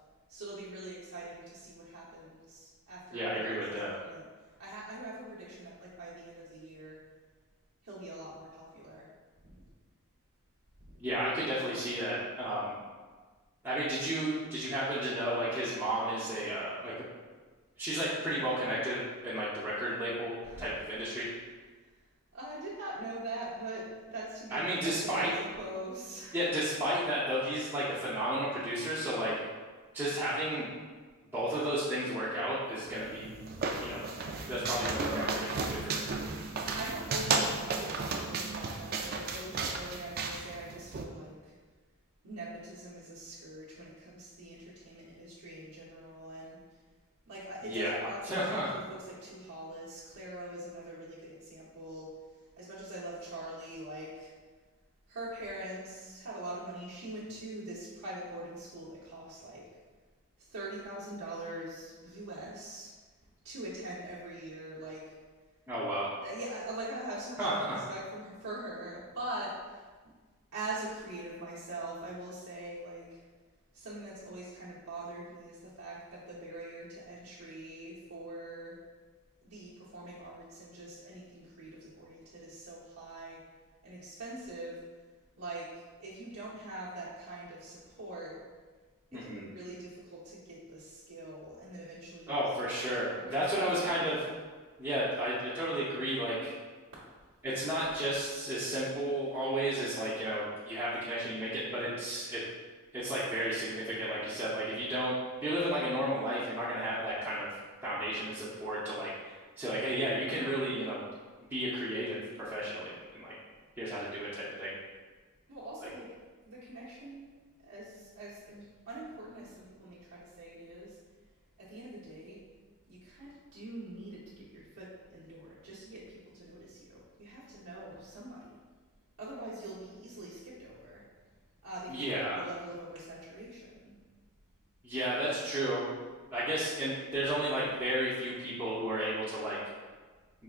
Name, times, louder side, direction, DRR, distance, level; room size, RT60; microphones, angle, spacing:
voice 1, 0.3-4.3 4.6-7.0 7.8-9.1 9.4-9.5 20.4-20.8 22.3-26.4 36.4-41.5 42.2-46.8 47.3-52.1 52.6-54.3 55.1-59.6 60.4-62.9 63.4-65.0 66.2-69.9 70.5-73.2 73.7-78.7 79.4-83.4 83.8-84.8 85.4-88.4 89.1-92.4 93.3-94.3 97.0-97.1 115.5-116.1 116.5-117.3 117.6-121.0 121.6-122.4 122.9-128.5 129.2-131.0 131.6-132.0 132.3-133.9, right 1 dB, 90° right, -9 dB, 0.9 m, -43 dB
voice 2, 3.1-3.9 11.0-12.7 13.6-16.9 17.8-21.3 24.5-25.3 26.3-29.4 29.9-30.7 31.3-33.3 33.8-34.0 34.5-36.0 47.7-48.7 65.7-66.1 67.4-67.8 89.1-89.4 92.3-94.2 94.8-96.5 97.4-102.4 102.9-107.5 107.8-111.0 111.5-113.3 113.8-114.7 115.8-115.9 131.9-132.4 134.8-135.9 136.3-139.6, right 1 dB, 10° right, -12 dB, 0.7 m, -33 dB
sound 1, 32.9-41.0, right 4 dB, 45° right, 0.3 m, -34 dB
4.9 x 3.4 x 2.4 m, 1.4 s
head